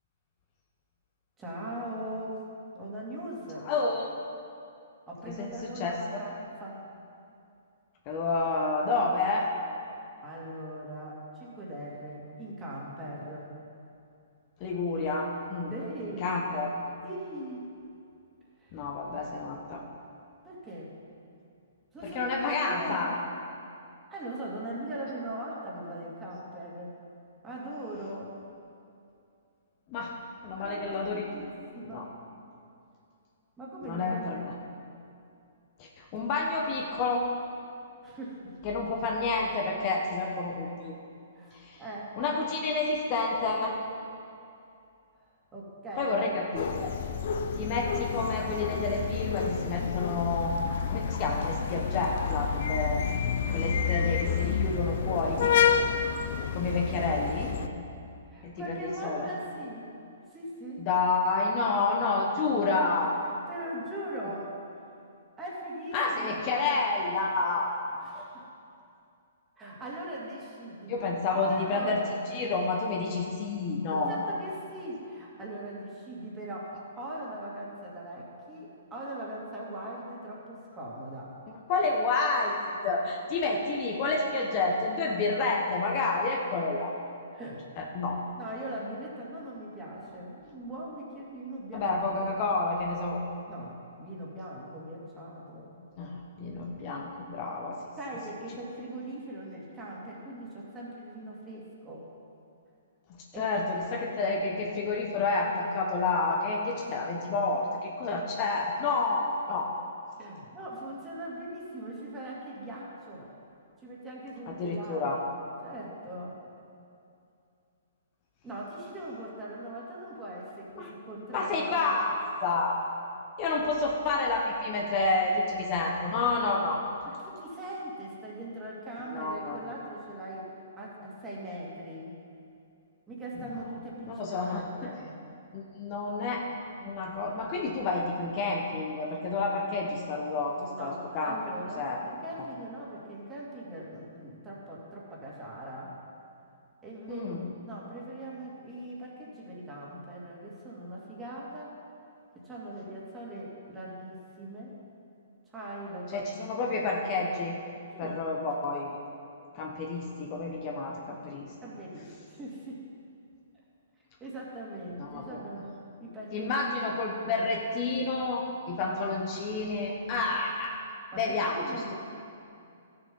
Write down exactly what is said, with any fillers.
Ciao, ho una news. Oh, Ho cosa è prenotato una successo? vacanza. Oh, dove? Allora, cinque Terre in camper. Liguria. Mm. In Sì, camper. sì. No, vabbè, sei matta. Perché? Sono Perché non è sempre vacanza. piaciute. Eh, lo so, non è mica la prima volta che vado in camper. Adoro. Ma, meno È male che l'adori tu. bellissima. No, Ma come non è per me. come? Un bagno piccolo, che non può fare niente perché ci servono tutti. Eh, Una cucina inesistente. ok. Poi vorrei capire, ti metti come quelli nei telefilm che si mettono, come si chiamano le spiaggette, là, quelle, quelle sedie che si richiudono fuori, come i vecchiarelli, e ti prendi Qualche il sole. volta sì, sì, sì. Dai, no, no, giura! Te lo giuro. È Ah, sei fighissimo. vecchiarella! Allora Io decidi. pensavo di prenderti in giro, ma tu mi dici sì, Certo che no. sì. Allora decidi però o è una vacanza da vecchi o è una vacanza wild troppo Ma scomoda. quale wild? Ti metti lì con le spiaggette, due birrette magari, eccolo là. Eh, no. No, io la birretta no, non mi piace. Un buon bicchiere di vino Vabbè, la bianco. Coca-Cola, che ne so. No, vino bianco, ghiacciato. Ah, vino bianco, brava, sì, sì, Sai, sì. perché c'è il frigorifero nel camper, quindi c'ho sempre il vino fresco. Certo, chissà che, te- che- che frigorifero è attaccato là, che, che c'è venti volte, che cosa c'è? No, no, No, funziona benissimo, ci fai anche il ghiaccio. Ci metti anche sul addirittura. gelato. Certo. No, ti ci devo portare una volta, non può essere così Ma sei controllato. pazza! Io non posso fare la pipì mentre tutti mi sentono, no, no, Ma no. chi ti sente? Stai dentro al camper No, e no, quell'altro ce l'hai a, a sei metri. Mica stanno tutti non lo so, appiccicati. no. Non è una cosa. Ma quindi tu vai tipo in camping, perché dove la parcheggi sta ridotto, sta sto No, camper, allora, in cos'è? camping No. no, perché in camping è troppo, troppa caciara. E invece, Mm. no, preferiamo i, i parcheggi per i camper, che sono una figata, che hanno le piazzole larghissime, c'hai la Cioè ci sono proprio i tua... parcheggi per Sì, voi camperisti, come vi chiamate, camperisti? camperisti, sì, No, esattamente, c'hanno i vabbè. Ti immagino parcheggi. col berrettino, i pantaloncini. Ah, Ma sai beviamoci sto. come?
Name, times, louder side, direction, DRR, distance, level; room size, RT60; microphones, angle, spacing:
voice 1, 1.4-2.4 2.7-3.7 5.1-6.9 10.0-13.5 15.7-16.4 17.0-17.7 18.6-18.8 20.4-20.9 21.9-23.2 24.1-27.0 27.4-28.3 30.6-32.1 33.6-34.4 38.0-38.6 41.3-42.2 45.2-45.3 45.5-46.3 58.3-59.9 60.3-60.9 63.5-64.9 65.4-66.7 68.0-68.4 69.6-71.0 71.3-72.0 73.9-81.3 87.3-87.6 88.4-91.8 93.5-96.2 96.5-96.6 98.0-102.1 103.3-103.5 110.2-113.3 113.8-115.3 115.6-116.4 118.4-121.9 127.2-132.2 133.1-135.1 140.5-145.9 146.8-147.2 147.7-151.8 152.3-154.7 155.5-156.3 157.9-158.1 161.6-162.8 164.2-166.5 167.1-167.2 171.1-171.9, right 1 dB, 15° right, -5 dB, 2.3 m, -40 dB
voice 2, 3.6-4.1 5.3-5.5 5.8-6.2 8.1-9.5 14.6-15.7 16.2-16.9 18.7-19.8 22.0-23.1 29.9-30.2 30.4-31.3 31.9-32.1 33.8-34.4 35.8-37.3 38.6-41.0 41.5-41.8 42.2-43.8 46.0-46.9 47.6-50.6 50.9-53.2 53.5-55.5 56.5-57.5 58.4-59.3 60.8-63.2 65.9-68.1 70.9-72.0 72.3-74.4 81.5-86.9 87.8-88.2 91.7-93.2 96.0-97.8 103.1-109.7 114.5-115.2 120.8-120.9 121.3-122.1 122.4-122.7 123.4-126.8 129.1-129.6 133.4-133.5 134.1-134.9 135.5-136.4 136.8-141.4 141.8-142.0 142.4-142.5 147.1-147.5 156.1-157.6 158.0-159.0 159.5-161.5 165.0-165.4 166.3-170.8 171.2-171.9, left 3 dB, 35° left, 0 dB, 1.1 m, -29 dB
sound 1, 46.6-57.7, left 7 dB, 60° left, 0.6 m, -29 dB
13.0 x 6.8 x 5.4 m, 2.5 s
hypercardioid pair, 140°, 0 cm